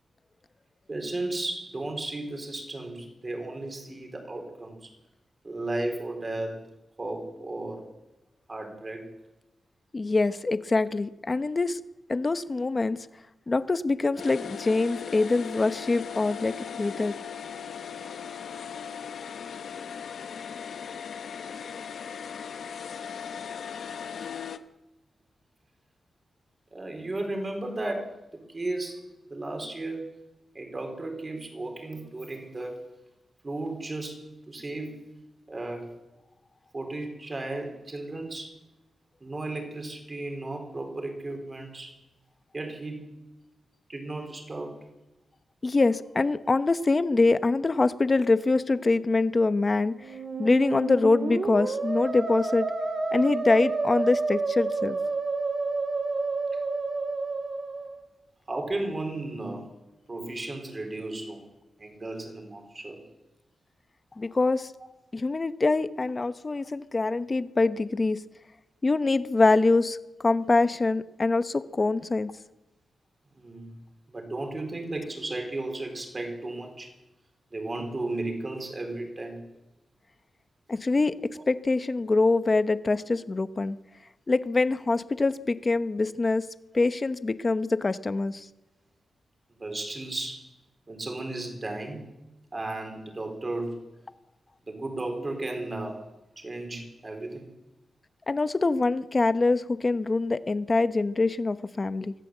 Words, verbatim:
Patients don't see the systems, they only see the outcomes life or death, hope or heartbreak. Yes, exactly. And in this in those moments, doctors becomes like James either worship or like hated. Uh, you remember that the case the last year? A doctor keeps working during the flood just to save uh, forty child children's. No electricity, no proper equipment. Yet he did not stop. Yes, and on the same day, another hospital refused to treatment to a man bleeding on the road because no deposit, and he died on the stretcher itself. How can one uh, proficiency reduce angles in a monster? Because humanity and also isn't guaranteed by degrees. You need values, compassion, and also conscience. But don't you think like society also expect too much? They want to miracles every time. Actually, expectation grow where the trust is broken. Like when hospitals became business, patients becomes the customers. But still, s- when someone is dying and the doctor, the good doctor can uh, change everything. And also the one careless who can ruin the entire generation of a family.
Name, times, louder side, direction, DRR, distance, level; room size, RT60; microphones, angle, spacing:
voice 1, 0.9-4.9 5.4-6.7 7.0-7.8 8.5-9.1 26.7-29.0 29.3-30.1 30.5-32.8 33.4-35.0 35.5-35.9 36.7-38.6 39.2-41.9 42.5-43.1 43.9-44.8 58.5-59.7 60.1-61.5 61.8-63.0 73.3-73.7 74.1-76.9 77.5-79.4 89.6-90.5 90.9-92.1 92.5-93.8 94.6-96.1 96.4-97.5, right 2 dB, 25° right, 4 dB, 4.5 m, -34 dB
voice 2, 9.9-11.8 12.1-13.0 13.5-17.1 45.6-49.9 50.4-52.7 53.1-55.0 64.2-64.7 65.1-68.2 68.8-70.0 70.2-72.3 80.7-83.8 84.3-86.4 86.7-88.4 98.3-102.1, left 3 dB, 30° left, 13 dB, 0.9 m, -24 dB
sound 1, 14.2-24.6, left 7 dB, 70° left, 1.1 m, -38 dB
Musical instrument, 50.0-58.0, right 3 dB, 45° right, 2.4 m, -30 dB
25.0 x 15.0 x 8.1 m, 0.97 s
wide cardioid pair, 135°, 0 cm